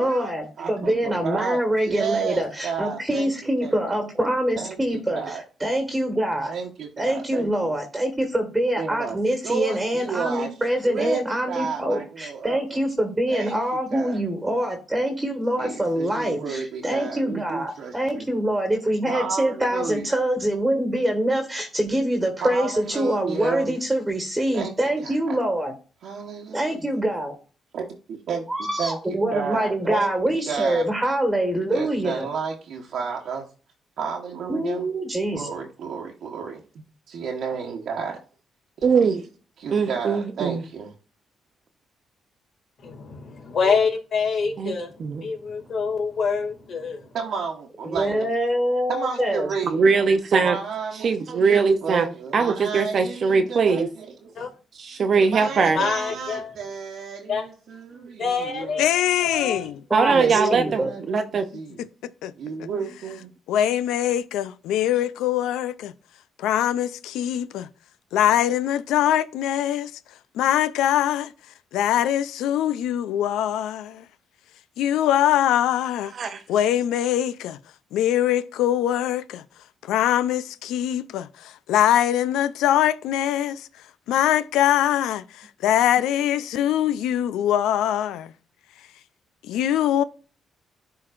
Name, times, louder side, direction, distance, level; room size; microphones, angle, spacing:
voice 1, 0.0-6.5 7.0-25.7 26.5-27.3 28.5-32.3 34.5-35.5 47.9-49.5 59.9-60.9, right 1 dB, 10° right, 1.7 m, -25 dB
voice 2, 0.6-3.3 3.6-3.7 4.6-5.4 6.5-7.7 8.8-9.2 9.4-10.5 10.8-12.8 13.3-13.6 13.9-14.2 15.6-18.3 19.1-20.0 22.4-23.8 24.5-24.7 25.0-25.4 26.0-26.8 27.7-28.4 28.8-29.0 29.3-30.1 30.5-30.8 31.7-33.5 34.0-34.9 35.3-38.2 39.6-40.9 47.1-48.3 48.9-49.8 50.4-54.3 55.3-58.8 60.1-61.8 62.4-63.3, right 6 dB, 70° right, 1.1 m, -32 dB
voice 3, 38.8-39.2 39.7-40.6 44.6-44.7 45.0-45.3 49.6-50.6 51.0-52.1 52.3-53.9 54.7-55.8 59.9-61.5 76.1-76.4, right 5 dB, 50° right, 0.6 m, -21 dB
voice 4, 42.8-44.9 45.2-47.1 54.4-54.5 55.8-56.5 57.3-57.5 58.2-58.9 59.2-59.7 60.4-60.6, left 5 dB, 55° left, 2.3 m, -26 dB
voice 5, 58.8-59.8 62.2-62.3 62.6-62.7 63.5-65.9 66.4-67.7 68.1-69.9 70.3-71.3 71.7-74.0 74.8-76.1 76.5-77.6 77.9-79.4 79.8-83.7 84.1-88.3 89.5-90.0, left 11 dB, 90° left, 0.4 m, -22 dB
11.0 x 3.8 x 2.5 m
cardioid pair, 90°, 0 cm